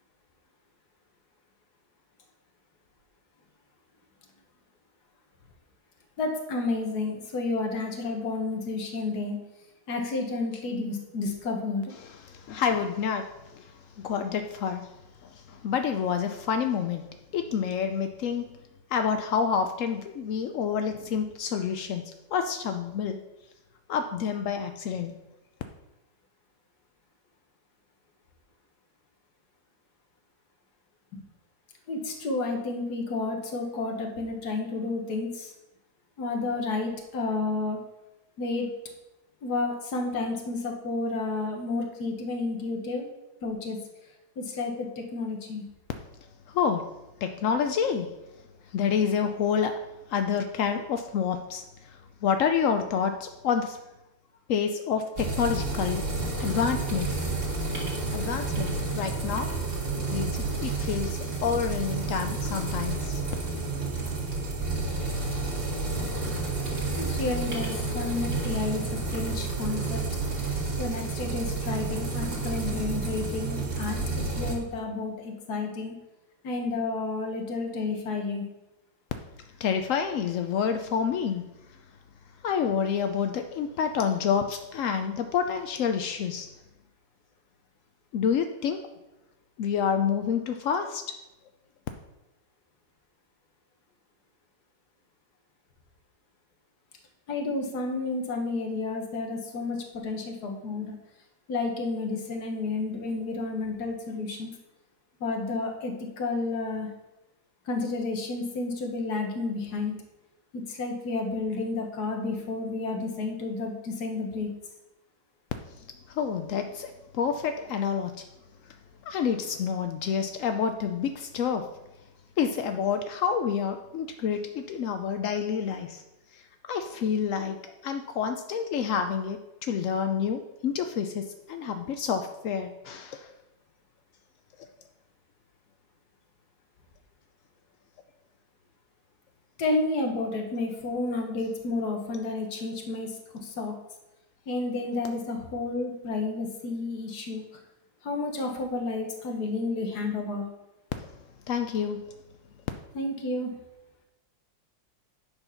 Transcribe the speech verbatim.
That's amazing. So you are a natural born musician then, accidentally dis- discovered. I would not got that far, but it was a funny moment. It made me think about how often we overlook simple solutions or stumble up them by accident. It's true. I think we got so caught up in trying to do things uh, the right uh, way. Work sometimes miss up for uh, more creative and intuitive approaches. It's like with technology. Oh, technology? That is a whole other can of worms. What are your thoughts on the pace of technological advancement, advancement right now? It it feels overwhelming time sometimes. Really does. One minute A I is a fringe concept. The next it is driving unexpected and both about exciting and a little terrifying. Terrifying is a word for me. I worry about the impact on jobs and the potential issues. Do you think we are moving too fast? I do some in some areas there is so much potential for good, like in medicine and en- environmental solutions, but the ethical uh, consideration seems to be lagging behind. It's like we are building the car before we are designed to the, design the brakes. Oh, that's a perfect analogy. And it's not just about the big stuff, it's about how we are integrate it in our daily lives. I feel like I'm constantly having it to learn new interfaces and update software. Tell me about it. My phone updates more often than I change my sc- socks. And then there is a whole privacy issue. How much of our lives are willingly hand over? Thank you. Thank you.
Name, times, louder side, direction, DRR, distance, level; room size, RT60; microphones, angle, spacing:
voice 1, 6.2-9.4 9.9-11.8 31.1-31.2 31.9-35.5 36.2-37.8 38.4-38.7 39.4-43.1 43.4-43.8 44.4-45.6 67.0-68.8 69.1-70.0 70.8-76.0 76.4-78.5 97.3-101.0 101.5-104.5 105.2-106.9 107.7-109.9 110.5-114.5 139.6-143.7 144.5-147.4 148.0-150.5 152.9-153.5, left 3 dB, 60° left, 3 dB, 1.8 m, -31 dB
voice 2, 12.0-14.9 15.2-17.0 17.3-18.5 18.9-23.2 23.9-25.1 46.5-46.8 47.2-48.1 48.7-49.7 50.1-53.8 54.5-56.0 56.4-57.1 58.1-59.5 60.1-63.3 79.6-81.4 82.4-86.5 88.1-88.8 89.6-91.0 115.7-118.3 119.0-121.7 122.4-126.0 126.3-133.3 151.5-152.0, left 7 dB, 75° left, 6 dB, 0.7 m, -28 dB
sound 1, 55.2-74.5, right 3 dB, 35° right, 1.7 m, -30 dB
9.7 x 4.5 x 5.7 m, 0.96 s
omnidirectional pair, 2.0 m